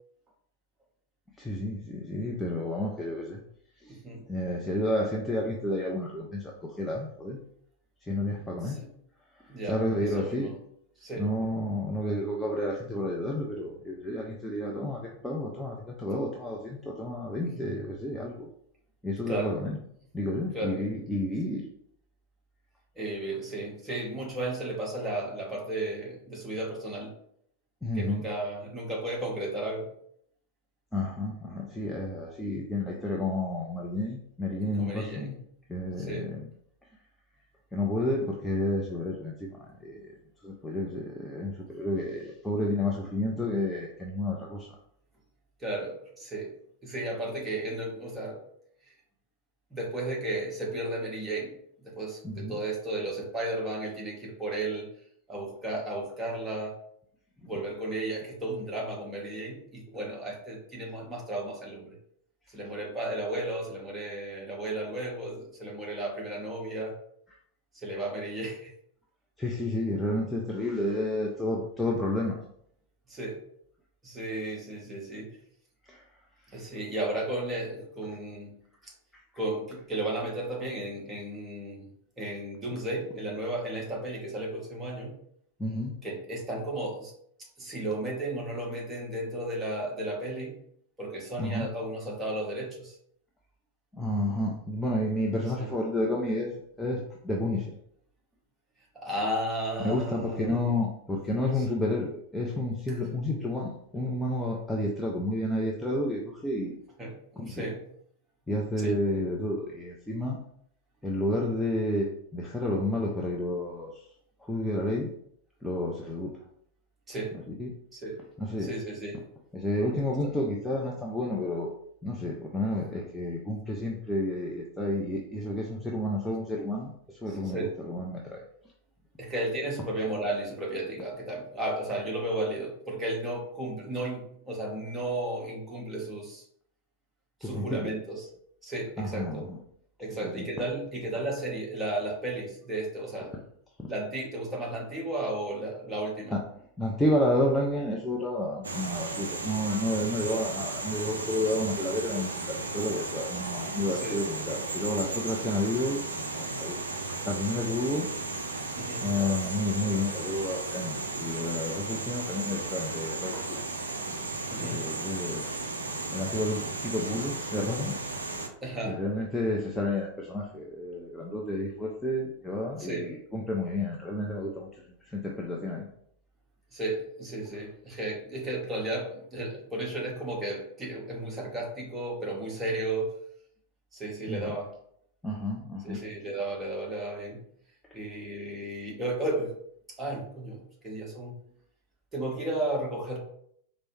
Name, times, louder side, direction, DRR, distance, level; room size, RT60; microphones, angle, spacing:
voice 1, 1.4-3.4 3.8-4.0 4.3-7.4 8.0-8.8 9.7-10.5 11.2-18.5 19.0-19.8 20.1-21.6 27.8-28.2 30.9-35.3 35.7-36.5 37.7-40.1 40.4-44.7 52.2-52.6 57.4-57.5 69.4-72.4 75.9-76.0 76.5-76.7 85.6-85.9 91.4-91.7 93.9-97.7 99.8-106.8 107.4-107.7 108.5-110.4 111.0-114.0 114.4-115.1 115.6-116.3 117.3-117.7 118.4-118.7 119.5-121.7 122.0-128.4 137.4-137.9 139.0-139.6 140.1-140.5 143.8-143.9 146.3-146.4 146.8-158.1 159.0-163.6 164.6-165.5 166.1-168.0 168.3-168.5 168.9-174.7 175.1-175.9 184.3-184.5 185.2-186.0, left 1 dB, 5° left, -3 dB, 0.5 m, -31 dB
voice 2, 3.9-4.2 8.6-8.9 9.5-9.8 10.1-10.6 11.0-11.3 17.4-17.7 19.3-19.6 20.5-20.8 23.0-27.2 27.9-29.9 34.6-35.4 36.0-36.3 45.6-46.5 46.8-48.4 49.7-51.6 51.8-54.9 55.3-56.8 57.5-61.9 62.5-67.0 67.7-68.7 73.1-73.4 74.0-75.4 76.5-78.9 79.3-81.9 82.2-85.2 86.0-87.1 87.4-90.6 91.0-93.0 95.6-95.7 97.5-97.6 98.9-100.8 102.9-103.0 107.0-107.8 108.8-109.0 117.1-117.4 117.9-118.2 118.6-119.2 120.2-120.3 127.4-127.7 129.2-136.4 137.4-138.3 138.6-139.5 140.0-143.3 143.9-146.4 150.3-150.4 153.9-154.2 158.8-159.1 162.0-162.2 163.3-163.4 164.5-164.9 168.6-169.0 172.8-173.1 176.7-183.1 183.9-184.7 185.8-187.4 187.9-189.5 190.0-190.6 190.8-191.3 192.1-193.2, right 1 dB, 15° right, -2 dB, 1.1 m, -34 dB
Swifts flyining into cave, 148.6-168.5, right 3 dB, 75° right, 0.4 m, -35 dB
4.5 x 2.0 x 3.1 m, 0.67 s
figure-of-eight pair, 90°, 0 cm